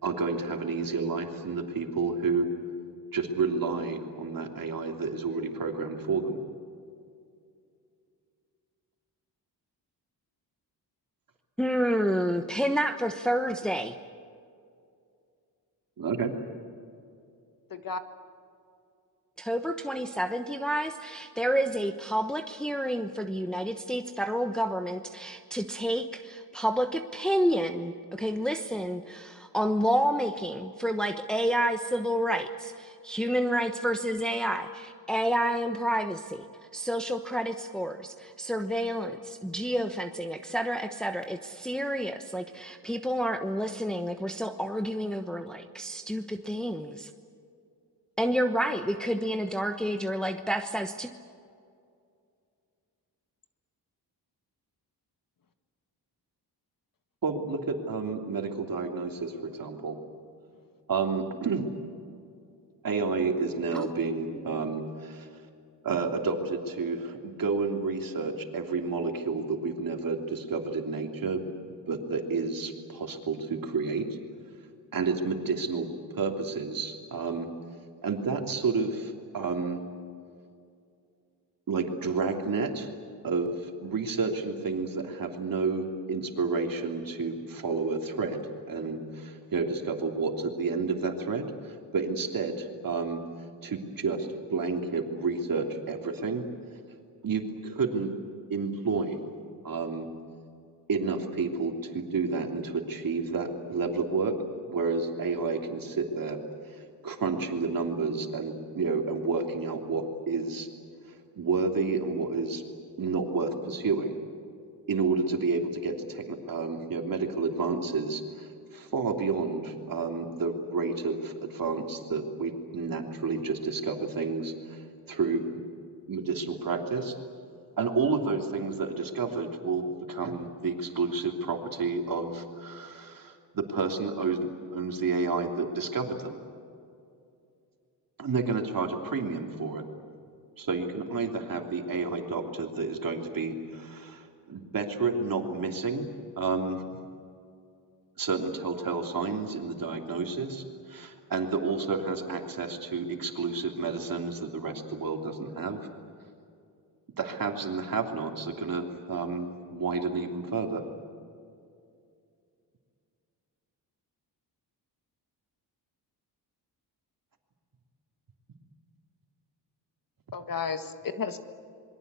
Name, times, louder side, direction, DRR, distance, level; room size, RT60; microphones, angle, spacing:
voice 1, 0.0-2.5 3.1-6.4 16.0-16.3 57.2-60.0 60.9-61.7 62.8-65.3 65.8-74.1 74.9-77.5 78.0-79.8 81.7-82.9 83.2-93.2 93.6-96.4 97.2-98.1 98.5-99.2 99.6-100.1 100.9-104.4 104.7-106.4 106.7-110.7 111.3-112.6 113.0-114.2 114.9-124.8 125.1-125.4 126.1-127.1 127.8-136.4 138.2-139.8 140.6-146.1 146.4-146.8 148.2-155.8 157.1-160.8, right 4 dB, 55° right, 3 dB, 3.2 m, -30 dB
voice 2, 11.6-14.0 19.4-36.5 36.7-47.1 48.2-51.1 63.7-63.9 64.4-64.7, equal, ahead, 6 dB, 1.1 m, -29 dB
voice 3, 170.3-171.4, left 5 dB, 55° left, 9 dB, 1.8 m, -32 dB
27.0 x 22.5 x 8.4 m, 2.4 s
cardioid pair, 100°, 41 cm